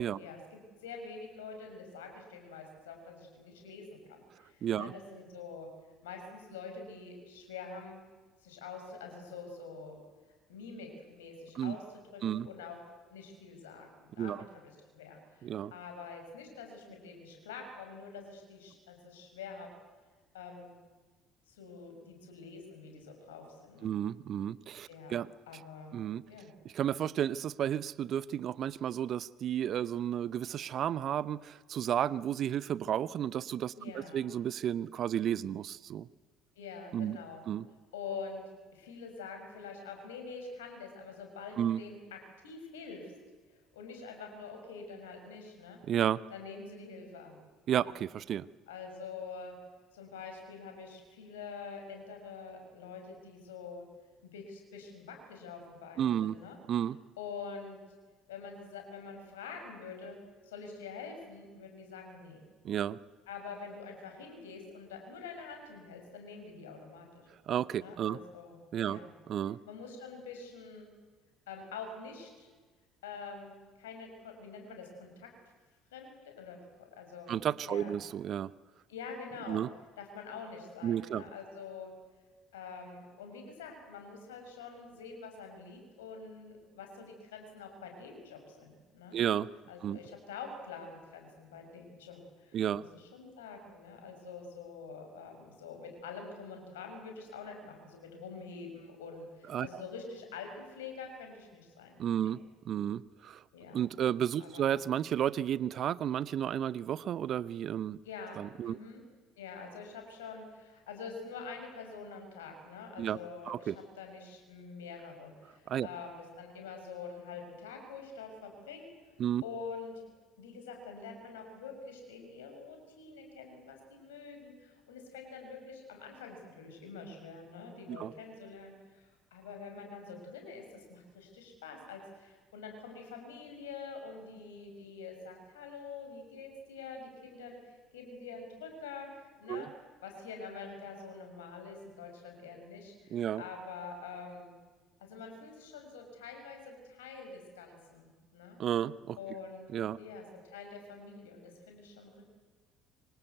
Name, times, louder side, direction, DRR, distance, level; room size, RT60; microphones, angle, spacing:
voice 1, 0.0-5.7 6.0-8.0 8.4-10.0 10.5-11.8 12.1-12.8 13.1-19.7 20.3-20.8 21.5-23.9 24.9-25.2 25.5-25.9 26.2-26.5 33.8-34.3 36.6-37.4 37.9-38.4 38.7-42.2 42.4-43.1 43.5-45.8 46.3-47.4 47.8-48.0 48.7-49.6 49.9-53.8 54.2-56.6 57.2-57.8 58.3-60.2 60.4-62.4 63.3-67.2 67.7-69.1 69.7-70.9 71.5-72.5 73.0-75.3 75.9-77.9 78.9-79.6 80.0-81.9 82.5-89.2 89.7-102.4 103.5-103.8 104.4-104.8 108.0-109.0 109.4-118.9 119.4-120.0 120.4-139.7 140.0-144.5 145.0-148.6 149.2-149.7 150.0-152.2, left 5 dB, 80° left, 4 dB, 6.1 m, -46 dB
voice 2, 4.6-4.9 11.5-11.8 12.2-12.5 14.2-14.4 15.4-15.7 23.8-25.3 25.9-26.2 26.6-36.1 36.9-37.2 37.5-37.7 41.6-41.8 45.9-46.2 47.7-48.5 56.0-56.4 56.7-57.0 62.6-63.0 67.5-68.2 68.7-69.0 69.3-69.6 77.3-78.5 79.5-79.7 80.8-81.2 89.1-89.5 89.8-90.0 92.5-92.8 99.5-99.7 102.0-103.4 103.7-108.0 108.4-108.8 113.0-113.2 113.5-113.7 115.7-115.9 119.2-119.4 127.9-128.1 139.5-139.7 143.1-143.4 148.6-149.2 149.7-150.0, right 10 dB, 50° right, 19 dB, 0.8 m, -32 dB
25.5 x 24.5 x 8.2 m, 1.3 s
hypercardioid pair, 60°, 0 cm